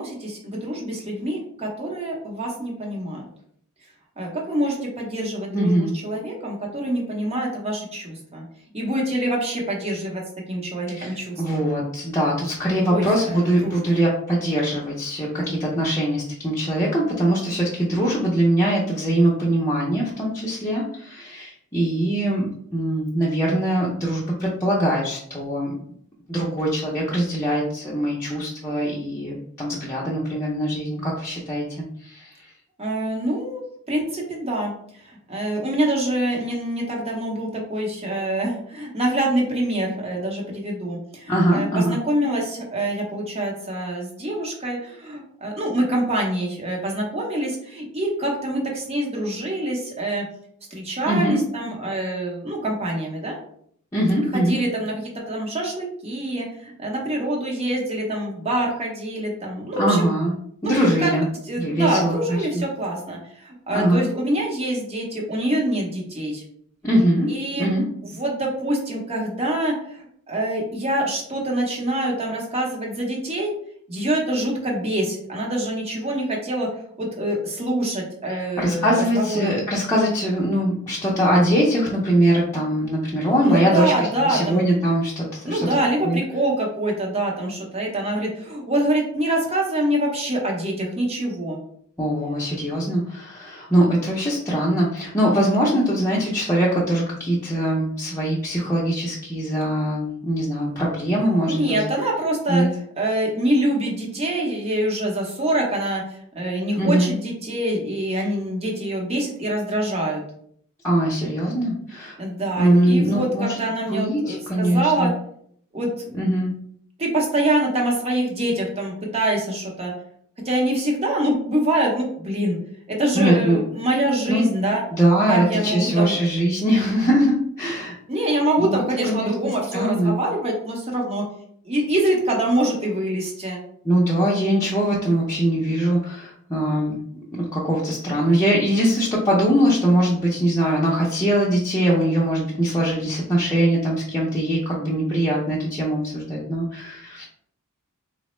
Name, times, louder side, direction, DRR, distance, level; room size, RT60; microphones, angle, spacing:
voice 1, 0.0-3.2 4.2-8.4 8.7-11.6 12.9-14.0 15.4-15.5 32.8-33.6 33.9-34.7 35.0-50.2 50.7-53.4 54.3-54.9 55.3-60.1 61.0-61.1 61.5-66.4 67.3-67.7 68.0-73.5 73.9-76.7 77.0-79.5 83.4-84.6 85.4-91.6 101.5-102.6 103.0-106.0 106.3-110.2 112.2-115.1 115.7-116.2 117.0-119.9 120.4-122.6 122.9-124.8 125.3-126.2 128.1-131.2 131.6-133.6, right 1 dB, 30° right, -1 dB, 0.8 m, -25 dB
voice 2, 5.5-5.9 10.9-25.7 26.3-32.3 41.3-42.0 51.1-51.4 53.9-54.6 59.8-60.3 60.6-61.3 61.6-62.6 63.7-64.1 66.8-67.3 67.6-67.8 78.2-83.9 84.2-85.7 86.0-86.2 92.0-101.8 102.5-102.7 106.8-107.1 110.8-112.2 112.6-113.5 113.9-115.1 116.1-116.5 123.1-123.6 124.3-124.4 124.9-127.9 128.6-128.8 129.1-129.3 129.7-130.2 133.8-137.0 137.4-147.2, right 1 dB, 15° left, -7 dB, 0.5 m, -22 dB
3.9 x 2.0 x 3.0 m, 0.65 s
head